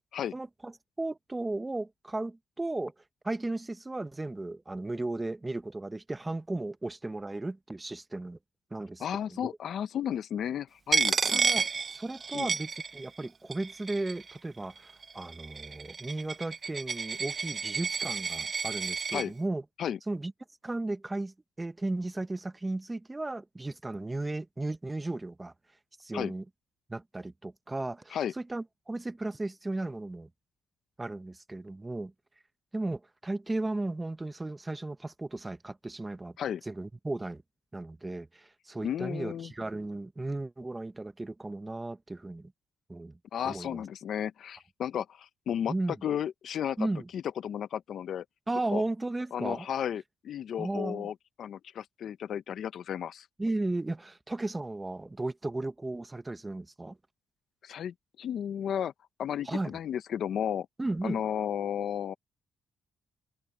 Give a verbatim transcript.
はい。そのパスポートを買うと、大抵の施設は全部あの無料で見ることができて、ハンコも押してもらえるっていうシステムなんですけれああ、ども、そう、ああ、そうなんですね。はいはい。ただ、それとうん。は別にやっぱり個別で、例えば、あの、新潟県に大きい美術館があるんですけれはい。ども、はい。その美術館でかいえー展示されている作品については、美術館の入園入入場料が必はい。要になったりとか、はい。そういった個別でプラスで必要になるものもあるんですけれども、でも、大抵はもう本当にそういう最初のパスポートさえ買ってしまえばはい。全部見放題なので、そうういった意味ではーん。気軽に、うん、ご覧いただけるかもなっていうふうに、うん、ああ、そうなん思います。ですね。なんか、もう全うん、く知らなかった、うん。聞いたこともなかったので、ちょっああ、と、本当ですあの、か？はい、いい情報を、ああ、あの、聞かせていただいてありがとうございます。いえいえ、いや、たけさんはどういったご旅行をされたりするんですか？最近はあまり行けはい。てないんですけども、あのうんうん。ー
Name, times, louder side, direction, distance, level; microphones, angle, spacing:
voice 1, 0.3-0.7 1.0-2.9 3.2-8.4 8.7-9.0 9.3-9.5 11.3-19.6 20.1-20.3 20.6-25.5 26.0-26.4 26.9-30.3 31.0-32.1 32.7-36.3 36.7-37.4 37.7-42.5 42.9-43.2 43.4-43.8 45.7-46.0 46.8-47.1 48.5-49.6 50.6-51.1 53.4-57.0 59.4-59.8 60.8-61.2, right 2 dB, 15° right, 1.1 m, -35 dB
voice 2, 9.0-11.5 12.3-12.5 19.1-19.3 19.8-20.0 26.1-26.3 28.1-28.3 36.4-36.6 38.8-39.5 43.3-45.7 46.0-46.9 47.1-48.2 48.7-48.8 49.3-53.3 57.6-58.9 59.2-60.7 61.0-62.1, left 9 dB, 65° left, 0.8 m, -33 dB
Coin (dropping), 10.9-13.2 13.5-14.3 15.0-19.2, right 5 dB, 40° right, 1.0 m, -31 dB
cardioid pair, 90°, 0 cm